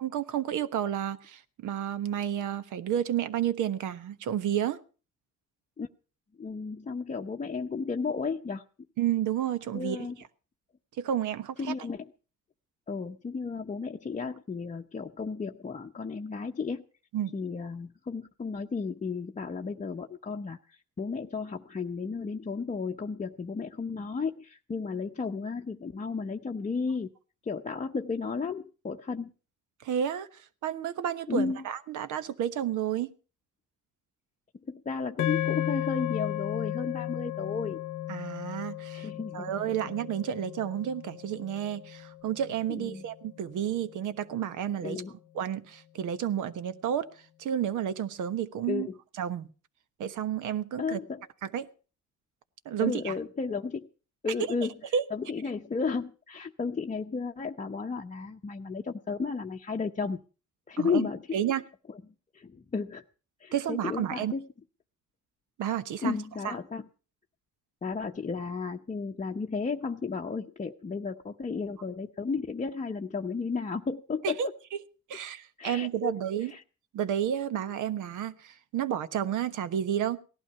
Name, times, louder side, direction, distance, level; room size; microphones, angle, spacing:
voice 1, 0.0-4.8 9.0-10.0 11.0-11.7 17.1-17.3 29.8-33.1 38.1-45.0 45.3-47.1 47.4-48.9 49.2-49.5 50.0-51.0 51.4-51.7 52.6-53.1 54.9-55.0 60.8-61.6 63.5-64.3 65.6-66.2 66.4-66.5 74.2-74.5 75.1-76.5 76.9-80.2, right 10 dB, 80° right, 1.2 m, -31 dB
voice 2, 6.4-8.6 9.7-10.2 11.6-12.1 12.9-16.8 17.3-27.1 27.4-29.3 31.3-31.6 34.7-37.8 38.9-39.7 42.7-43.0 44.8-45.1 48.7-49.0 50.8-51.2 52.8-53.9 54.2-54.7 55.1-60.2 60.7-61.2 61.9-62.0 62.3-63.0 63.4-64.5 66.0-66.8 67.8-74.5 75.6-76.1 76.4-76.6, left 5 dB, 25° left, 0.8 m, -33 dB
sound 1, 35.2-43.6, left 13 dB, 85° left, 0.7 m, -35 dB
17.5 x 12.0 x 5.7 m
cardioid pair, 90°, 30 cm